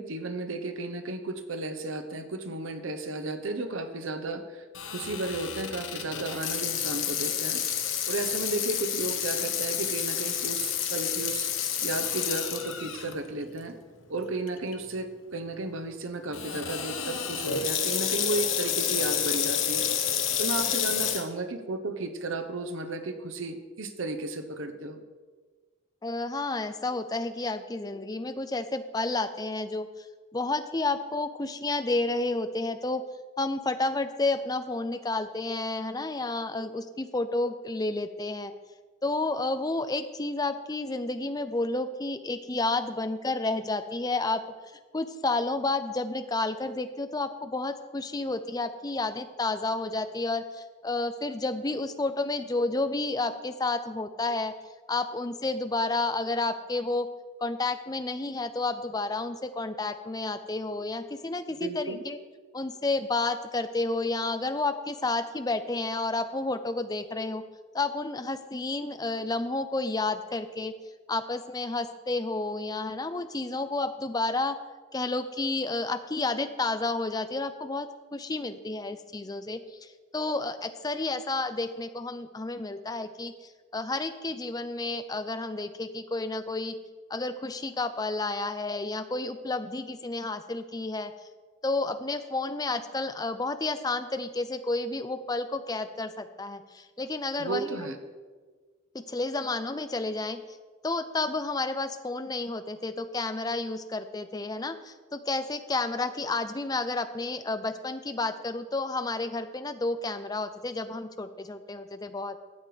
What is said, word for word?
जीवन में देखिए कहीं न कहीं कुछ पल ऐसे आते हैं, कुछ मोमेंट ऐसे आ जाते हैं जो काफ़ी ज़्यादा खुशी भरे होते हैं, काफ़ी ज़्यादा आनंद इंसान को देते हैं। और ऐसे में देखिए कुछ लोग क्या करते हैं कि कहीं न कहीं उस पल की, उस याद की जो है फ़ोटो खींच कर रख लेते हैं और कहीं न कहीं उससे कहीं न कहीं भविष्य में काफ़ी ज़्यादा देखकर खुश होते हैं। कहीं न कहीं वो एक तरीके की याद बन जाती है। तो मैं आपसे जानना चाहूँगा कि फ़ोटो खींचकर आप रोज़मर्रा की खुशी किस तरीके से पकड़ते हो? अ, हाँ, ऐसा होता है कि आपकी ज़िंदगी में कुछ ऐसे पल आते हैं जो बहुत ही आपको खुशियाँ दे रहे होते हैं, तो हम फटाफट से अपना फ़ोन निकालते हैं, है ना? या अ, उसकी फ़ोटो ले लेते हैं। तो अ, वो एक चीज़ आपकी ज़िंदगी में बोलो कि एक याद बनकर रह जाती है। आप कुछ सालों बाद जब निकाल कर देखते हो तो आपको बहुत खुशी होती है, आपकी यादें ताज़ा हो जाती है और अ, फिर जब भी उस फ़ोटो में जो-जो भी आपके साथ होता है आप उनसे दोबारा अगर आपके वो कॉन्टैक्ट में नहीं है, तो आप दोबारा उनसे कॉन्टैक्ट में आते हो या किसी न किसी बिल्कुल। तरीके उनसे बात करते हो या अगर वो आपके साथ ही बैठे हैं और आप वो फ़ोटो को देख रहे हो, तो आप उन हसीन अ, लम्हों को याद करके आपस में हँसते हो या है ना, वो चीज़ों को आप दोबारा कह लो कि अ, आपकी यादें ताज़ा हो जाती है और आपको बहुत खुशी मिलती है इस चीज़ों से। तो अ, अक्सर ही ऐसा देखने को हम हमें मिलता है कि अ, हर एक के जीवन में अगर हम देखें कि कोई ना कोई अगर खुशी का पल आया है या कोई उपलब्धि किसी ने हासिल की है, तो अपने फ़ोन में आजकल अ, बहुत ही आसान तरीके से कोई भी वो पल को कैद कर सकता है। लेकिन अगर वो वही तो हम है। पिछले ज़मानों में चले जाएँ, तो तब हमारे पास फ़ोन नहीं होते थे, तो कैमरा यूज़ करते थे, है ना? तो कैसे कैमरा की आज भी मैं अगर अपने अ, बचपन की बात करूँ, तो हमारे घर पे ना दो कैमरा होते थे, जब हम छोटे-छोटे होते थे बहुत।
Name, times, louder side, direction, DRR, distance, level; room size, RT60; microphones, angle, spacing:
voice 1, 0.0-4.6 4.9-7.6 8.1-11.5 11.8-13.8 14.1-19.9 20.4-25.0 61.6-62.0 97.4-98.0, right 2 dB, 80° right, 8 dB, 1.1 m, -33 dB
Water tap faucet / Sink (filling or washing), 4.7-13.1 13.6-13.7 14.5-14.7 16.3-21.2, left 9 dB, 75° left, 1.1 m, -30 dB
voice 2, 26.0-30.1 30.3-33.0 33.4-38.5 39.0-44.4 44.9-54.5 54.9-57.1 57.4-62.2 62.5-67.4 67.7-70.7 71.1-74.6 74.9-86.8 87.1-91.1 91.6-98.0 98.9-100.4 100.8-112.4, left 2 dB, 20° left, 10 dB, 0.5 m, -31 dB
12.5 x 8.0 x 5.1 m, 1.4 s
head